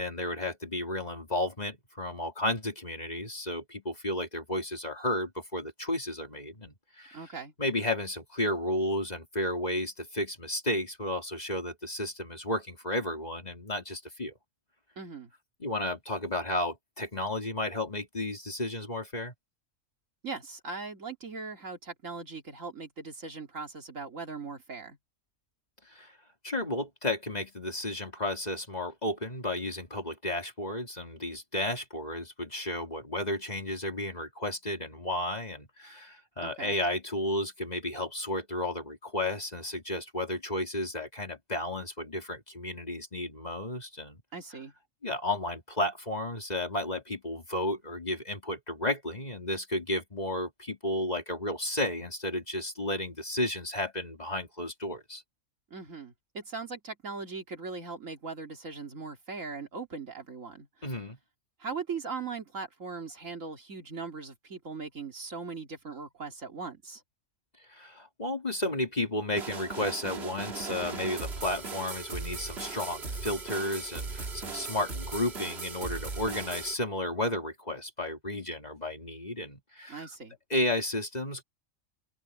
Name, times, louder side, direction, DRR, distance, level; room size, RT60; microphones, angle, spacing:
voice 1, 0.0-7.3 7.6-14.3 15.6-19.3 25.8-26.1 26.4-44.2 45.0-55.2 60.8-61.2 67.7-80.1 80.5-81.4, left 1 dB, 30° left, 2.9 m, -33 dB
voice 2, 7.1-7.5 15.0-15.3 20.2-25.0 36.4-36.7 44.3-44.7 55.7-60.7 61.6-67.0 79.9-80.4, right 4 dB, 70° right, 3.0 m, -39 dB
sound 1, 69.4-76.7, right 4 dB, 50° right, 2.1 m, -38 dB
open air
omnidirectional pair, 1.4 m